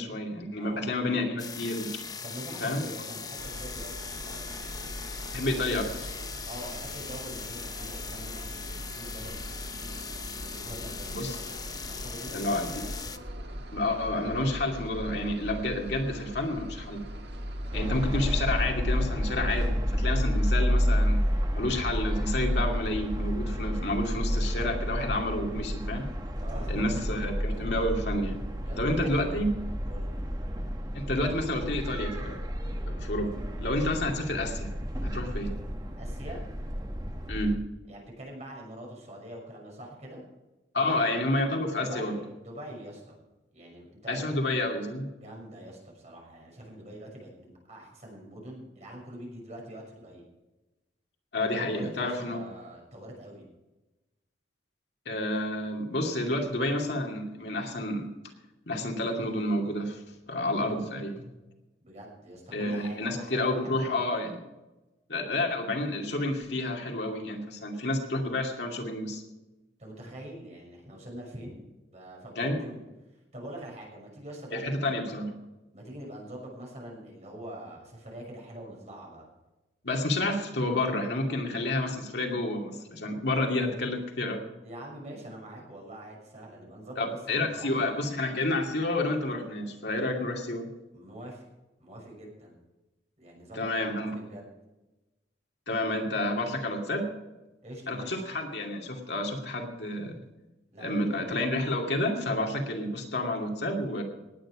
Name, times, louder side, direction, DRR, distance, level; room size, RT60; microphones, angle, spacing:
voice 1, 0.0-1.9 2.6-2.9 5.3-5.9 11.1-11.4 12.3-12.8 13.7-17.0 17.7-21.2 21.5-26.0 26.7-28.4 28.8-29.5 30.9-32.4 32.6-33.3 33.6-34.7 35.0-35.5 37.3-37.6 40.7-42.2 44.1-45.1 51.3-52.4 55.1-58.1 58.7-60.0 60.3-61.3 62.5-64.4 65.1-69.2 72.4-72.6 74.5-75.3 79.8-84.5 87.0-90.7 93.5-94.1 95.7-97.0 97.9-100.1 100.8-104.0, left 1 dB, 60° left, 1 dB, 2.5 m, -30 dB
voice 2, 0.6-1.0 2.2-5.2 5.5-5.6 6.4-10.0 10.5-13.0 26.4-27.2 28.6-29.2 29.8-30.2 36.0-36.4 37.9-40.2 40.8-41.1 41.7-43.2 43.5-44.4 45.2-50.2 51.5-53.5 61.8-63.9 69.8-71.6 71.9-72.8 73.1-75.0 75.7-79.3 84.6-87.8 90.9-91.5 91.8-92.6 93.2-94.5 97.6-98.3 100.7-101.2, right 1 dB, 35° right, -1 dB, 6.0 m, -44 dB
sound 1, 1.4-13.2, left 5 dB, 20° left, 0.6 m, -40 dB
sound 2, 3.4-18.7, equal, 60° right, 1.6 m, -41 dB
sound 3, 17.7-37.6, equal, 20° right, 1.3 m, -30 dB
18.5 x 9.4 x 4.9 m, 1.0 s
head